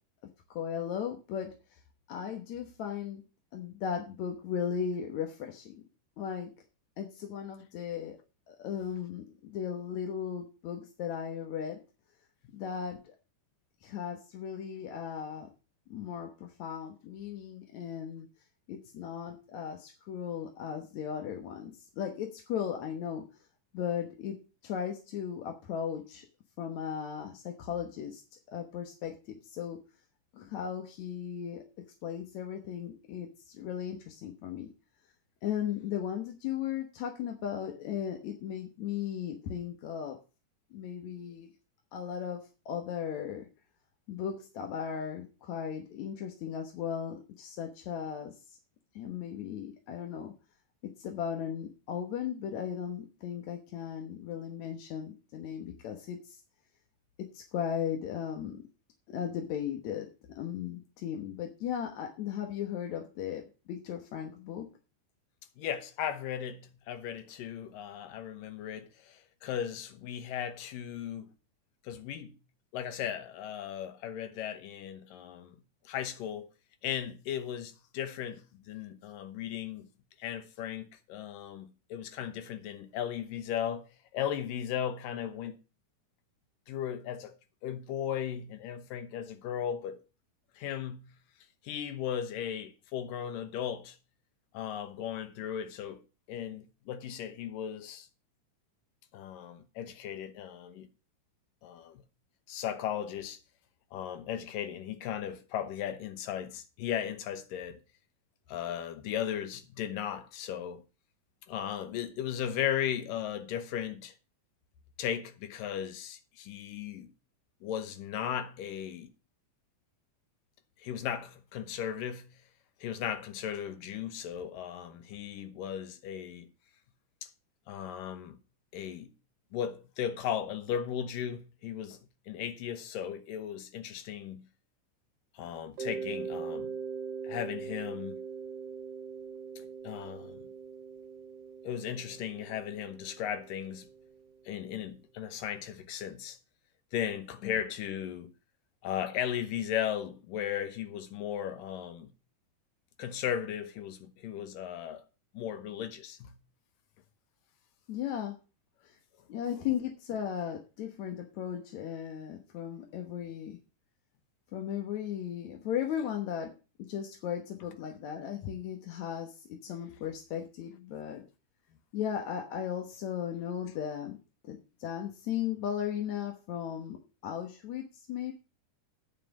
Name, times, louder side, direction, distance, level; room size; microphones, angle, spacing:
voice 1, 0.5-1.8 2.1-3.2 3.5-5.8 6.2-6.5 7.0-8.2 8.5-11.8 12.5-13.1 13.8-15.5 15.9-18.3 18.7-23.2 23.7-24.4 24.6-26.3 26.6-28.2 28.5-29.8 30.3-31.6 32.0-34.7 35.4-40.2 40.7-41.5 41.9-43.5 44.1-48.4 49.0-50.3 50.8-56.4 57.2-58.6 59.1-63.4 63.7-64.7 147.4-147.6 157.9-158.4 158.8-159.0 159.3-163.6 164.5-171.2 171.9-174.2 174.5-178.3, left 9 dB, 65° left, 2.3 m, -36 dB
voice 2, 65.6-71.3 71.8-72.4 72.7-75.6 75.8-76.5 76.8-79.9 80.2-85.6 86.7-87.4 87.6-90.0 90.6-91.1 91.6-94.0 94.5-96.0 96.3-98.1 99.1-100.9 101.6-102.0 102.5-103.4 103.9-107.8 108.5-110.8 111.5-114.1 115.0-117.1 117.6-119.1 120.8-122.4 122.8-126.5 127.2-127.3 127.7-128.4 128.7-129.1 129.5-132.0 132.3-134.5 135.3-136.8 137.2-138.2 139.8-140.5 141.6-143.9 144.5-146.4 146.9-148.3 148.8-152.1 153.0-155.0 155.3-156.4, left 9 dB, 85° left, 2.7 m, -36 dB
Mallet percussion, 135.8-144.4, right 6 dB, 70° right, 1.5 m, -41 dB
9.1 x 5.8 x 7.0 m
omnidirectional pair, 3.8 m